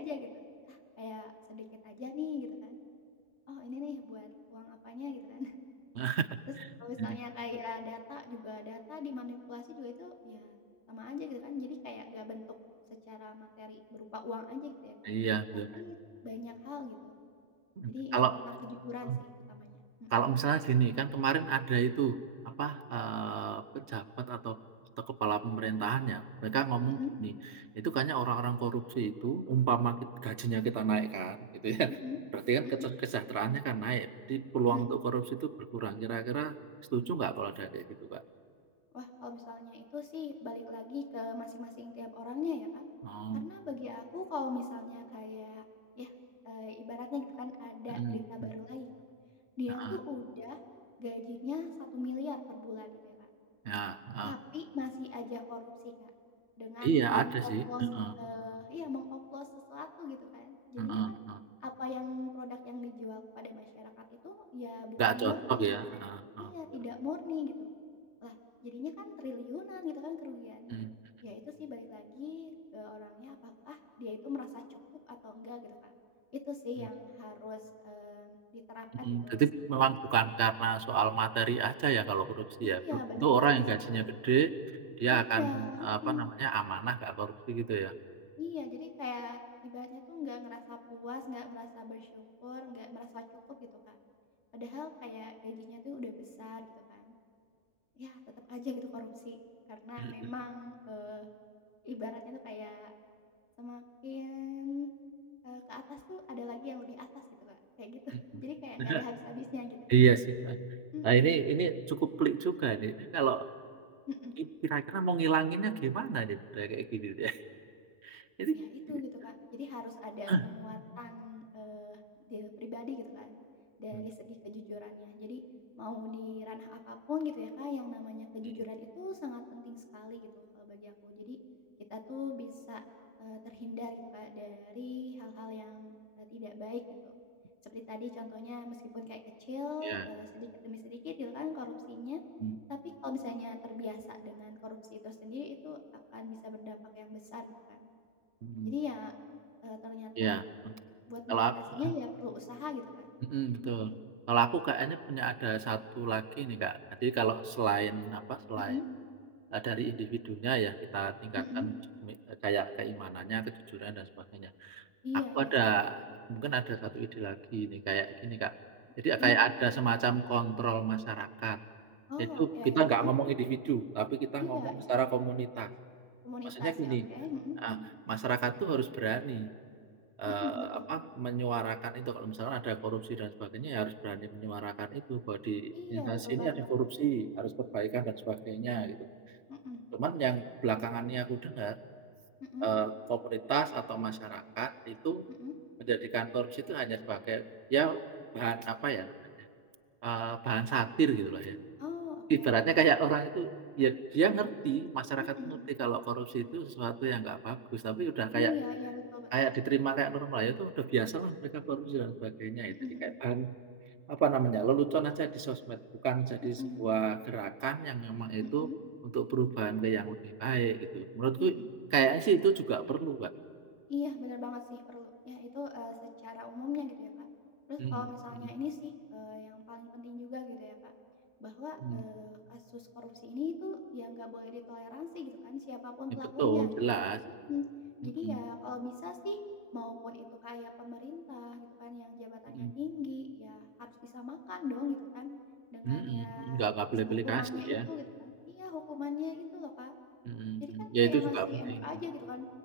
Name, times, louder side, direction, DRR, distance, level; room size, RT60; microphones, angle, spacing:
voice 1, 0.0-2.8 3.5-5.5 6.8-10.6 10.9-12.5 13.1-15.1 15.7-16.0 16.2-17.1 17.9-20.1 26.8-27.1 32.0-32.2 32.6-32.9 34.7-34.8 38.9-42.8 43.3-45.6 46.0-46.1 46.4-48.9 49.6-50.6 51.0-53.3 54.2-56.1 56.6-57.8 58.2-61.2 61.6-66.0 66.4-67.7 68.2-68.4 68.6-70.8 71.2-74.6 75.1-75.9 76.3-79.4 82.6-83.6 85.1-86.3 88.4-93.2 93.6-94.0 94.5-97.2 98.0-98.2 98.5-99.4 99.7-101.3 101.8-102.9 103.6-104.9 105.4-109.8 110.9-111.4 114.1-114.3 118.6-122.0 122.3-123.4 123.8-125.4 125.8-131.4 131.9-132.8 133.2-137.1 137.7-142.2 142.7-145.8 146.1-147.9 148.6-149.1 149.6-150.3 151.1-153.1 153.6-154.0 158.5-158.9 161.4-161.7 165.0-165.6 169.2-169.5 172.1-173.1 174.4-174.9 176.2-177.6 180.3-180.9 185.7-186.7 187.0-187.1 189.5-189.8 192.4-192.7 195.3-195.5 201.8-202.8 205.2-205.6 208.3-209.5 212.7-213.2 216.6-216.9 218.4-218.8 221.4-221.7 223.9-227.3 227.7-230.9 231.4-237.1 237.5-237.7 238.0-239.4 239.7-245.3 245.7-246.7 246.9-249.9 250.6-252.5, left 4 dB, 75° left, 6 dB, 1.9 m, -41 dB
voice 2, 5.9-6.3 7.0-7.2 15.1-15.7 17.8-18.4 19.0-19.2 20.1-22.2 22.4-24.6 25.0-27.3 27.7-30.0 30.2-32.0 32.3-36.5 36.9-38.2 43.0-43.5 47.9-48.5 49.8-49.9 53.6-54.3 56.8-58.1 60.8-61.4 65.0-66.8 70.7-70.9 79.0-82.8 83.2-84.5 85.0-87.9 100.0-100.3 108.1-108.2 108.8-109.0 109.9-110.6 111.0-113.4 114.4-117.4 118.0-118.6 118.9-119.0 120.3-120.5 123.9-124.1 139.8-140.1 142.4-142.6 148.4-148.7 150.2-150.7 151.3-151.5 151.8-151.9 153.2-153.9 154.3-158.8 159.5-161.7 162.1-164.1 164.3-164.8 165.4-166.0 166.3-168.5 169.0-171.6 172.2-175.7 176.4-177.1 177.6-179.5 180.2-189.1 189.9-191.8 192.6-195.2 195.9-197.4 197.7-198.0 198.3-199.1 200.0-201.6 202.3-203.5 203.8-208.5 209.3-212.7 213.0-213.5 214.1-218.7 219.1-221.6 221.9-223.3 227.8-228.0 231.8-232.0 236.1-237.2 238.2-238.4 242.5-242.7 245.8-247.9 250.2-251.8, right 7 dB, 70° right, 14 dB, 1.2 m, -31 dB
29.5 x 21.0 x 9.1 m, 2.3 s
omnidirectional pair, 1.2 m